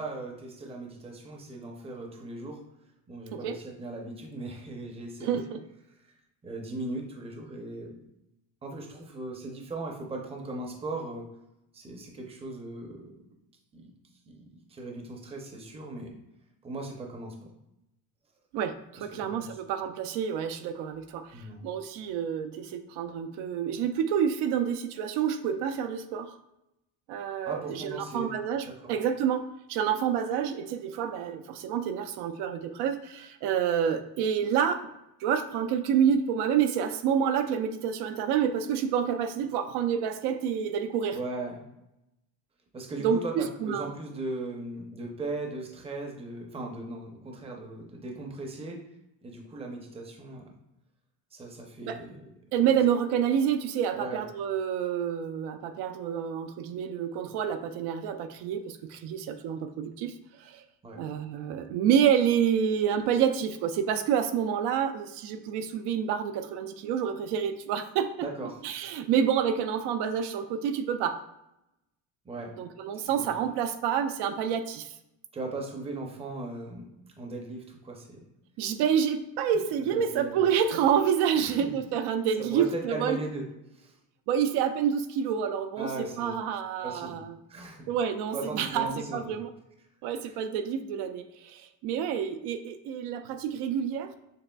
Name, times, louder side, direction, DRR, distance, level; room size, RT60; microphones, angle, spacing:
voice 1, 0.0-2.6 3.1-5.5 6.4-8.0 8.6-11.3 11.7-13.2 13.7-13.9 14.3-16.2 16.6-17.5 19.0-19.6 21.3-21.7 27.5-28.3 28.7-28.9 41.1-41.6 42.7-48.8 49.2-50.5 51.3-52.3 53.9-54.3 60.8-61.0 68.2-68.6 72.2-72.6 73.2-73.4 75.3-78.2 79.9-80.4 81.3-81.7 82.4-84.0 85.8-86.3 86.8-87.2 87.5-87.9 88.3-89.4 90.2-90.4, right 2 dB, 15° right, 2 dB, 0.6 m, -38 dB
voice 2, 5.2-5.6 18.5-26.4 27.1-34.9 35.2-41.2 43.0-43.9 51.8-52.0 52.5-60.6 61.0-68.3 68.6-71.2 72.6-74.9 78.6-83.2 84.3-87.3 87.9-88.9 89.1-89.5 90.0-94.1, right 8 dB, 75° right, 8 dB, 0.5 m, -28 dB
6.7 x 3.2 x 2.2 m, 0.89 s
cardioid pair, 155°, 41 cm